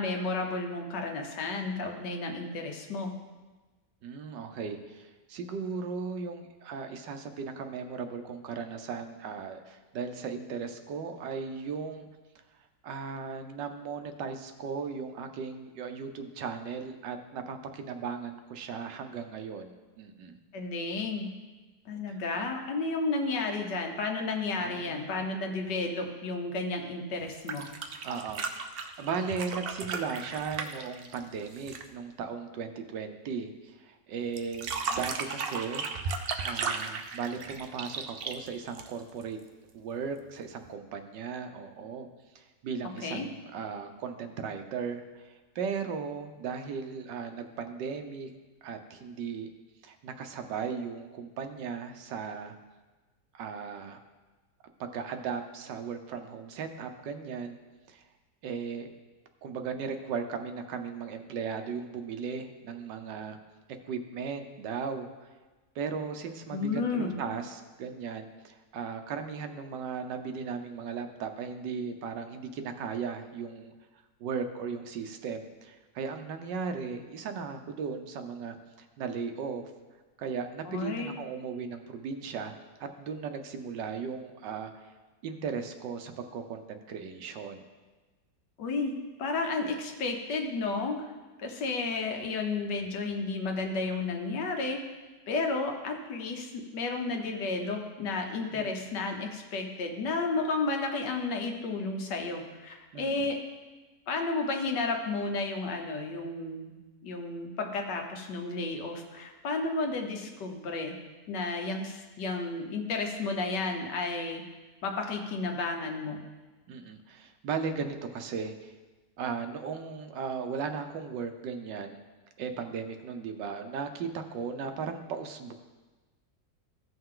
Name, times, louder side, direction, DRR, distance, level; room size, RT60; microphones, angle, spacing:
voice 1, 0.0-3.1 20.5-21.3 21.9-27.6 43.0-43.3 66.5-67.1 80.6-81.2 88.6-88.9 89.2-91.0 91.4-94.8 95.3-103.4 104.1-111.0 111.3-114.4 114.8-116.2, left 3 dB, 80° left, 3 dB, 1.7 m, -32 dB
voice 2, 4.0-12.1 12.8-20.4 22.1-22.2 24.6-25.0 28.0-35.8 36.4-39.4 39.7-42.1 42.3-48.3 48.6-49.5 49.8-52.5 53.3-54.0 54.8-57.6 57.9-58.0 58.4-58.9 59.4-63.4 63.8-65.3 65.7-73.7 74.2-79.7 80.2-82.5 82.8-84.9 85.2-87.6 98.5-98.7 102.9-103.3 116.7-118.7 119.2-122.0 122.4-125.5, right 6 dB, 90° right, 7 dB, 1.4 m, -37 dB
sound 1, 27.3-31.9 34.4-39.2 40.6-40.7, right 5 dB, 70° right, 0.5 m, -35 dB
15.0 x 5.6 x 3.8 m, 1.2 s
omnidirectional pair, 1.8 m